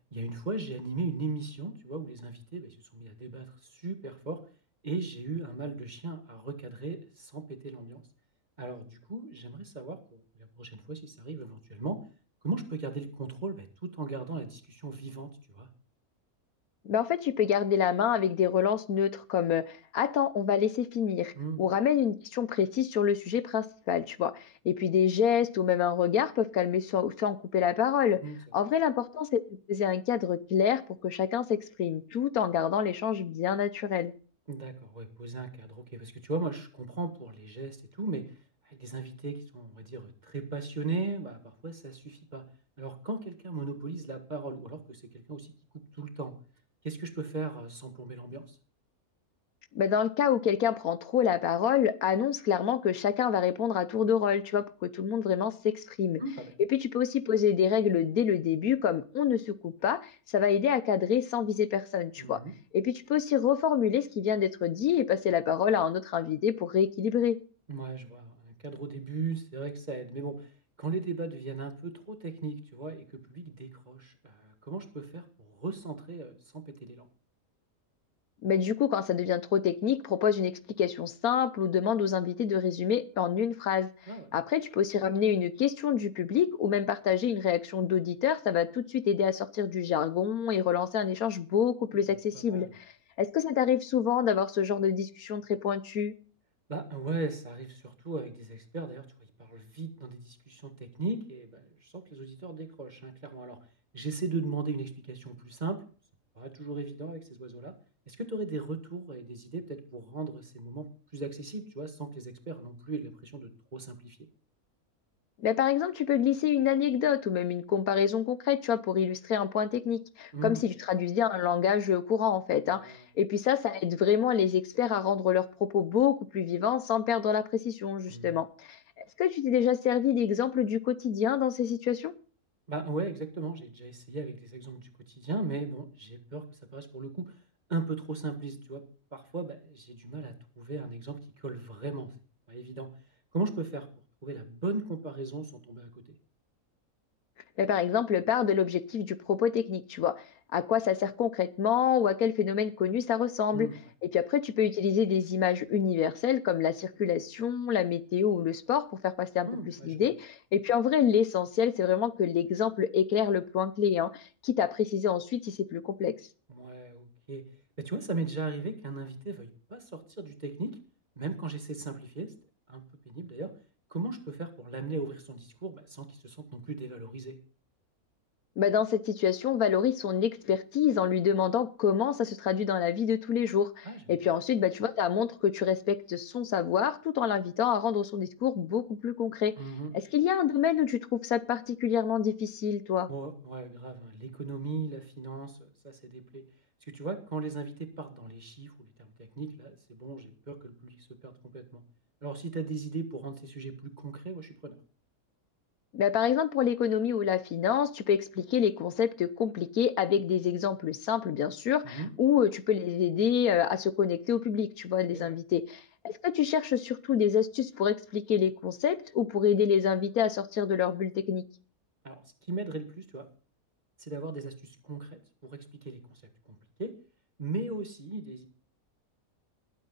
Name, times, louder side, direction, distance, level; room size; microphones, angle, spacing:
voice 1, 0.1-4.4 4.8-8.0 8.6-10.2 10.6-12.0 12.4-13.7 13.9-15.3 15.6-15.7 21.4-21.8 28.2-28.4 34.5-38.3 38.7-42.4 42.8-45.0 45.3-45.5 46.0-46.3 46.8-48.6 56.2-56.5 62.2-62.5 67.7-70.5 70.8-77.1 84.1-84.3 91.9-92.0 92.3-92.7 96.7-99.1 99.4-100.7 101.0-103.6 103.9-105.8 106.4-107.7 108.1-114.2 120.3-120.6 122.7-123.0 128.1-128.3 132.7-136.5 136.7-137.2 137.7-138.8 139.1-142.1 142.5-142.9 143.3-143.9 144.2-146.2 153.5-153.8 159.5-160.1 166.5-167.4 167.8-170.8 171.2-172.3 172.7-173.5 173.9-177.4 183.9-184.0 189.6-189.9 193.1-196.4 196.9-198.7 199.0-201.8 202.2-204.7 211.8-212.1 215.1-215.4 222.0-222.2 222.5-223.3 224.0-226.2 226.5-226.9 227.4-228.5, right 3 dB, 30° right, 1.7 m, -37 dB
voice 2, 16.8-21.3 21.6-28.2 28.5-29.4 29.7-34.1 49.7-56.2 56.7-62.4 62.7-67.4 78.4-80.5 80.8-83.9 84.3-92.8 93.2-96.1 115.4-128.8 129.2-132.1 147.6-150.2 150.5-153.7 154.0-166.1 178.6-189.6 190.1-193.1 205.9-221.4, left 8 dB, 80° left, 1.3 m, -27 dB
20.5 x 8.6 x 4.0 m
omnidirectional pair, 1.5 m